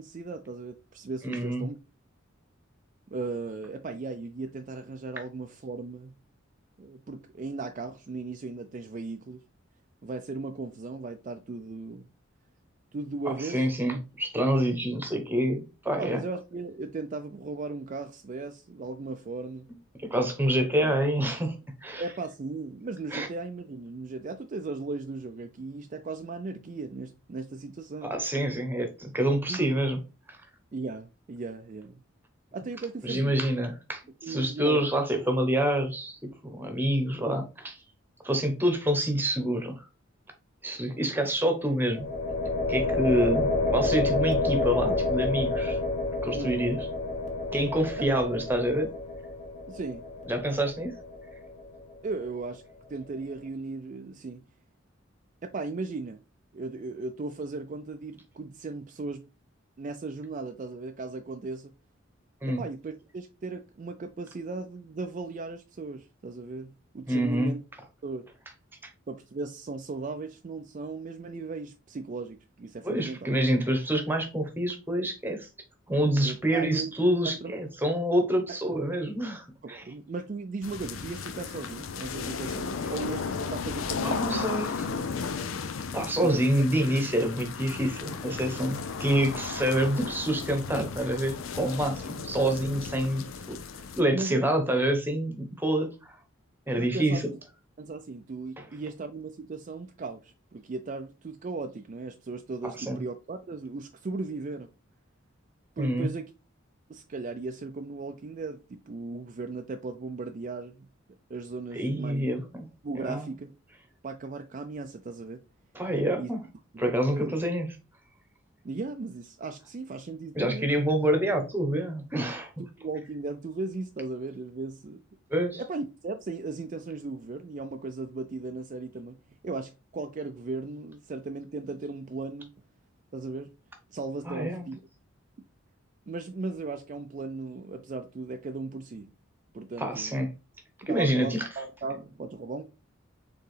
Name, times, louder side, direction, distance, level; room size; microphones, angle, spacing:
voice 1, 0.0-1.8 3.1-6.1 6.8-9.4 10.0-12.1 12.9-14.0 16.0-19.7 20.8-21.0 22.0-28.1 29.5-29.7 30.7-32.0 32.5-33.4 34.2-34.8 46.3-46.6 48.0-48.3 49.7-50.0 52.0-52.6 52.9-54.4 55.4-56.2 56.5-59.3 59.8-61.7 62.4-67.6 68.0-68.2 69.1-73.4 76.1-76.9 77.2-77.5 78.5-78.6 79.6-84.6 86.2-86.5 87.1-87.2 94.1-94.5 96.8-97.2 97.8-104.7 105.8-106.3 106.9-110.9 111.3-112.3 112.8-113.5 114.0-115.4 116.2-116.3 116.7-116.8 117.1-117.3 118.6-120.7 122.6-125.0 125.5-129.2 129.4-132.5 133.1-133.5 133.9-134.8 136.1-139.1 139.5-140.2 140.8-142.7, right 3 dB, 40° right, 0.4 m, -37 dB
voice 2, 1.2-1.6 13.2-16.2 20.1-21.5 21.8-22.0 23.1-23.3 28.0-30.0 33.0-37.8 38.2-39.9 40.6-42.1 42.7-45.8 46.2-46.8 47.5-48.9 50.3-50.9 62.4-62.6 67.1-67.5 68.8-68.9 72.8-75.5 75.9-79.8 84.0-84.7 85.9-93.6 94.0-95.9 96.7-97.2 98.6-98.7 102.8-103.0 105.8-106.1 111.7-112.7 112.9-113.3 115.7-116.4 116.8-117.8 120.3-122.5 125.3-125.6 134.3-134.7 139.8-140.3 140.9-141.4, right 1 dB, 10° right, 0.9 m, -27 dB
sound 1, 41.9-51.8, left 2 dB, 35° left, 0.9 m, -29 dB
sound 2, 80.6-94.0, left 5 dB, 90° left, 0.5 m, -35 dB
4.6 x 3.6 x 3.3 m
head